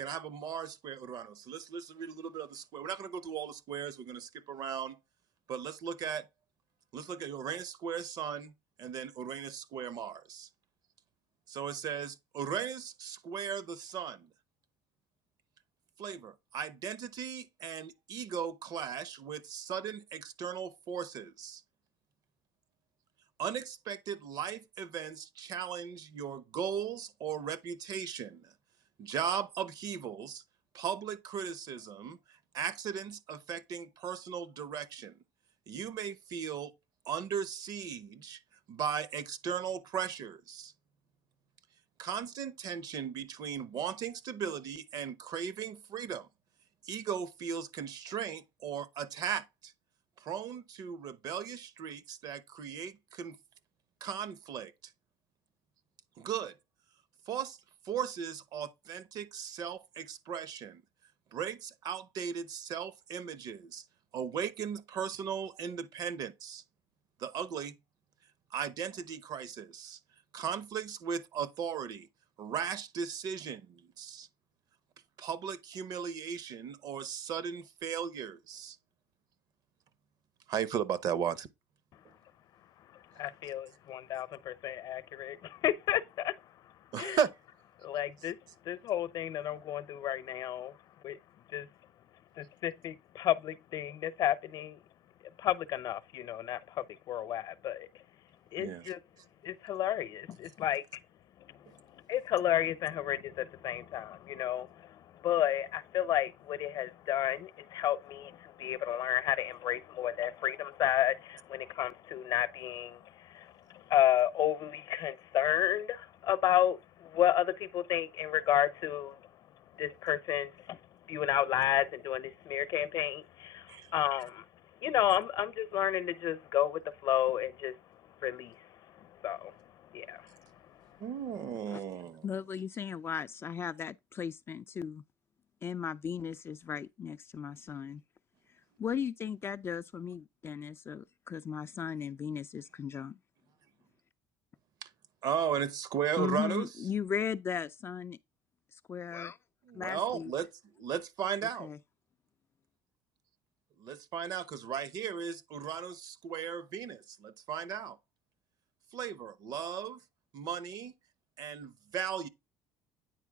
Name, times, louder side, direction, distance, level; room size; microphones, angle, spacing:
voice 1, 0.0-5.0 5.5-6.3 6.9-8.5 8.8-10.5 11.5-14.3 16.0-21.6 23.4-28.5 29.0-30.4 30.7-32.2 32.5-35.1 35.7-36.7 37.1-38.4 38.7-40.7 42.0-46.3 46.8-49.7 50.2-53.4 54.0-54.7 56.2-56.5 57.3-57.6 57.8-60.8 61.3-63.8 64.1-66.6 67.2-67.7 68.5-70.0 70.3-72.1 72.4-74.3 75.2-78.8 80.5-81.5 86.9-87.3 98.6-98.9 123.7-123.9 131.0-132.3 144.8-144.9 145.2-146.7 149.7-150.5 150.8-151.7 153.8-158.0 158.9-160.0 160.3-160.9 161.4-162.3, right 8 dB, 55° right, 0.9 m, -37 dB
voice 2, 82.9-87.2 87.8-88.4 88.6-90.8 91.0-91.2 91.5-91.7 92.4-94.8 95.4-98.0 98.5-99.0 99.4-101.0 101.4-119.3 119.7-124.5 124.8-127.8 128.2-131.0, left 12 dB, 55° left, 0.8 m, -32 dB
voice 3, 132.2-135.0 135.6-138.0 138.5-143.2 146.2-148.2 148.7-149.4 149.7-150.3 151.6-151.8, left 7 dB, 30° left, 0.4 m, -37 dB
9.2 x 4.5 x 3.5 m
cardioid pair, 110°, 8 cm